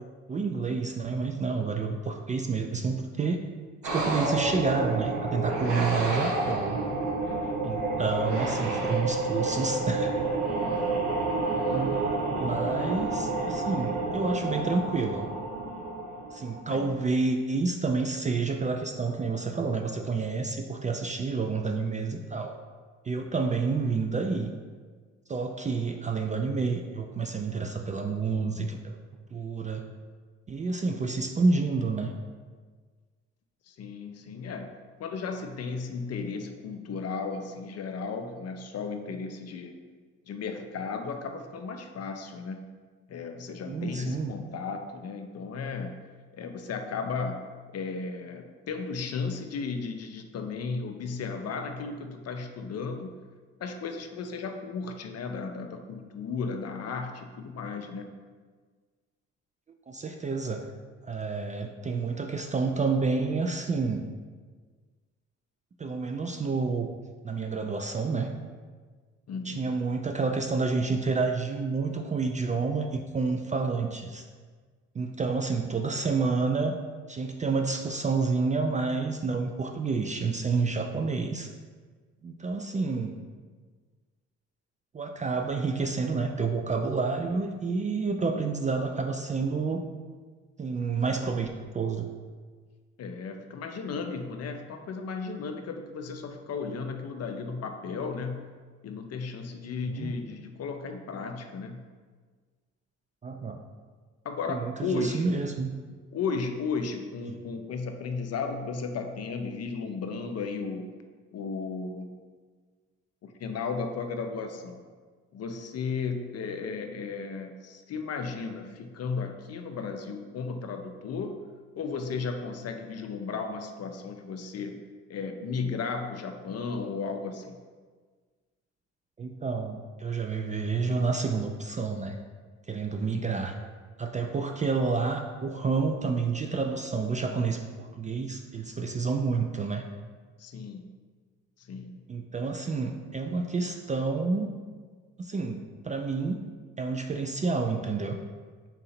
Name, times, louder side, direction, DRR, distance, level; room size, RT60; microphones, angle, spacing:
voice 1, 0.3-3.5 3.9-6.8 7.6-10.4 11.7-12.0 12.4-15.3 16.3-22.6 23.0-24.5 25.3-29.0 29.3-29.9 30.5-32.1 43.7-44.4 59.9-60.7 61.0-64.0 65.8-66.9 67.2-68.3 69.4-74.3 74.9-76.8 77.1-81.5 82.2-83.1 84.9-89.9 90.6-91.5 91.7-92.1 99.9-100.2 103.2-103.7 104.5-105.7 107.3-107.4 129.2-132.2 132.7-133.6 134.0-139.8 142.1-144.6 145.2-146.4 146.8-148.2, right 4 dB, 25° right, 4 dB, 0.3 m, -29 dB
sound 1, 3.8-16.8, right 3 dB, 80° right, 0.8 m, -29 dB
voice 2, 33.7-34.7 35.0-39.7 40.3-42.6 43.1-46.0 46.3-47.4 47.7-53.1 53.6-58.1 69.3-69.6 93.0-98.4 98.8-101.8 104.2-105.3 106.1-111.0 111.3-112.2 113.2-114.9 115.3-121.4 121.7-124.8 125.1-127.6 133.1-133.2 140.4-140.8 141.6-142.0, left 4 dB, 45° left, 5 dB, 0.5 m, -35 dB
3.9 x 2.7 x 4.2 m, 1.5 s
hypercardioid pair, 55°, 34 cm